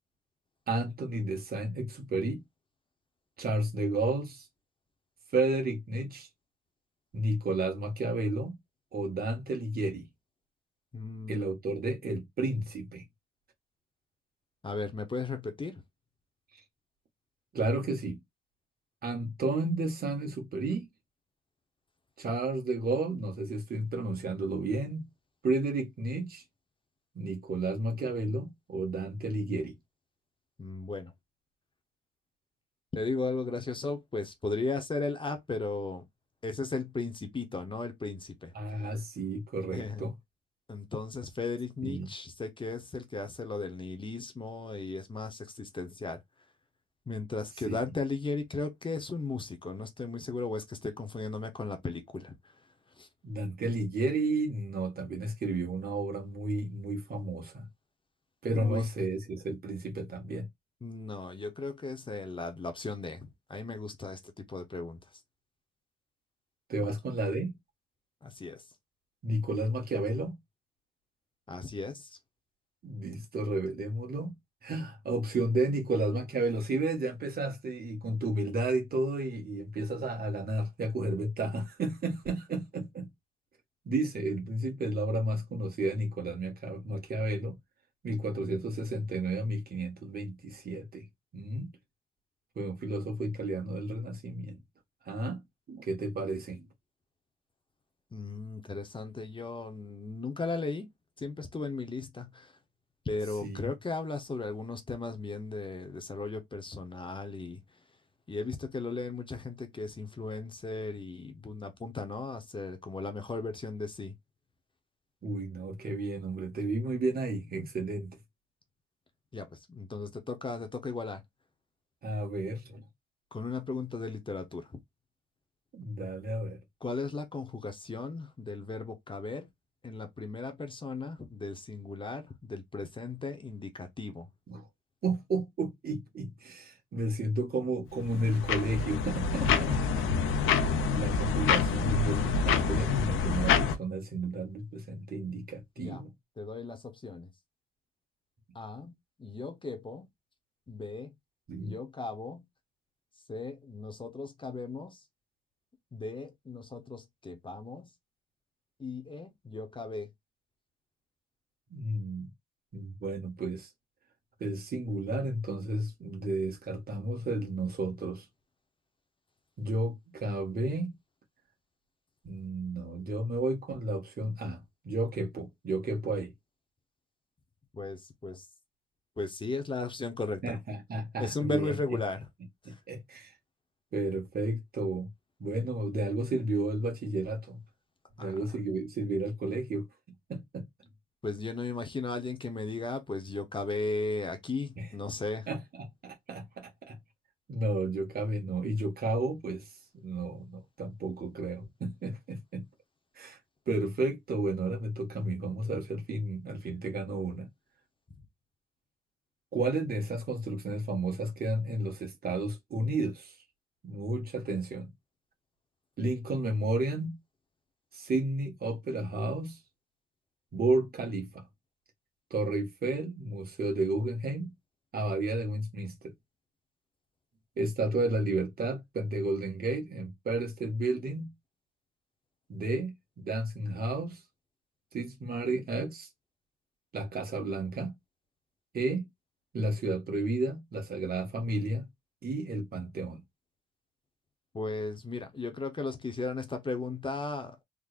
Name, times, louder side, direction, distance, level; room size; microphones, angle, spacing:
voice 1, 0.7-2.4 3.4-4.5 5.3-6.3 7.1-8.6 8.9-10.1 11.3-13.0 17.5-18.2 19.0-20.9 22.2-25.1 25.4-26.4 27.1-29.8 38.5-40.1 41.8-42.1 47.7-47.8 53.2-57.7 58.4-60.5 66.7-67.6 69.2-70.4 72.8-74.4 74.6-83.1 83.8-87.6 88.0-91.1 91.3-91.7 92.5-94.6 95.0-96.6 103.4-103.7 115.2-118.2 122.0-122.8 125.7-126.6 134.5-134.7 135.0-140.1 140.6-146.1 151.5-151.8 161.7-162.3 162.7-163.7 164.4-168.2 169.6-170.9 172.2-176.3 180.4-181.7 182.6-183.3 183.9-185.1 185.4-187.6 188.2-189.9 190.3-190.6 194.8-194.9 195.5-197.0 197.5-199.6 199.9-202.6 203.1-203.4 203.7-207.5 209.5-213.3 213.8-214.9 216.0-217.1 217.9-219.6 220.5-221.4 222.3-224.5 224.9-226.1 227.6-231.3 232.5-234.2 234.9-236.1 236.9-238.0 238.7-239.1 239.5-241.9 242.2-243.2, right 2 dB, 50° right, 1.6 m, -32 dB
voice 2, 10.9-11.5 14.6-15.8 30.6-31.1 32.9-36.0 36.4-38.9 39.7-40.1 40.7-46.2 47.1-52.5 53.0-53.1 58.5-58.9 60.8-64.2 64.5-65.0 68.2-68.6 71.5-72.2 98.1-100.9 101.2-102.5 103.0-107.6 108.3-114.1 119.3-121.2 123.3-124.8 126.8-129.5 129.8-134.3 145.8-146.0 146.4-147.3 148.5-148.9 149.2-150.1 150.7-151.1 151.6-152.4 153.3-155.0 155.9-157.9 158.8-160.1 177.7-178.5 179.2-180.6 181.2-182.3 182.6-182.8 188.2-188.3 191.2-195.5 244.5-247.6, left 3 dB, 25° left, 1.0 m, -36 dB
sound 1, 138.0-143.8, left 5 dB, 85° left, 0.8 m, -27 dB
3.7 x 3.1 x 2.5 m
cardioid pair, 90°, 20 cm